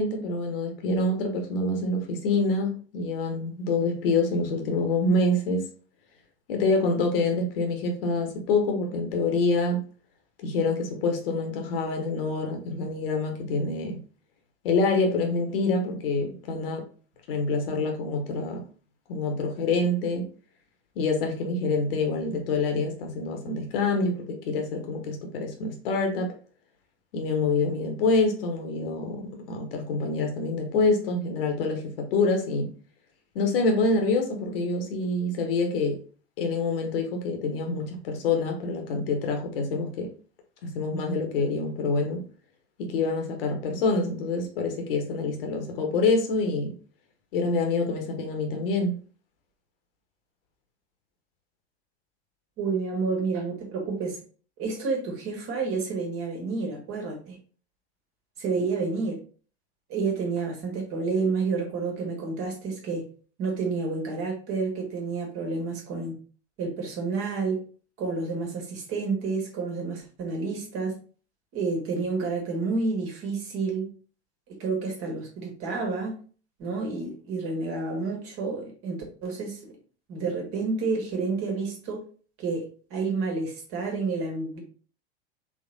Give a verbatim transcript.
Pero bueno, despidieron a otra persona más en la oficina. Llevan dos despidos en los últimos dos meses. Ya te había contado que habían despedido a mi jefa hace poco porque en teoría dijeron que su puesto no encajaba en el nuevo organigrama que tiene el área, pero es mentira porque van a reemplazarla con, otra, con otro gerente. Y ya sabes que mi gerente, igual de todo el área, está haciendo bastantes cambios porque quiere hacer como que esto parece una startup. Y me han movido a mí de puesto, han movido a otras compañeras también de puesto, en general todas las jefaturas. Y no sé, me pone nerviosa porque yo sí sabía que él en un momento dijo que teníamos muchas personas para la cantidad de trabajo que hacemos, que hacemos más de lo que deberíamos, pero bueno, y que iban a sacar personas. Entonces parece que esta analista lo han sacado por eso y, y ahora me da miedo que me saquen a mí también. Uy, mi amor, mira, no te preocupes. Esto de tu jefa ya se venía a venir, acuérdate. Se veía venir. Ella tenía bastantes problemas. Yo recuerdo que me contaste que no tenía buen carácter, que tenía problemas con el personal, con los demás asistentes, con los demás analistas. Eh, tenía un carácter muy difícil. eh, Creo que hasta los gritaba, ¿no? Y, y renegaba mucho. Entonces, de repente el gerente ha visto que hay malestar en el ambiente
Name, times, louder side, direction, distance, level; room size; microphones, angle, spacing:
voice 1, 0.0-5.7 6.5-9.8 10.4-14.0 14.6-16.8 17.3-18.6 19.1-20.3 20.9-26.3 27.1-32.7 33.3-36.0 36.4-40.1 40.6-42.2 42.8-46.7 47.3-49.0, left 3 dB, 55° left, 1.1 m, -26 dB
voice 2, 52.6-54.2 54.6-57.4 58.4-59.2 59.9-63.0 63.4-66.1 66.6-67.6 68.0-71.0 71.5-73.9 74.5-76.1 76.6-79.7 80.1-82.0 82.4-84.6, right 4 dB, 40° right, 1.7 m, -29 dB
3.7 x 3.2 x 4.0 m
figure-of-eight pair, 80°, 33 cm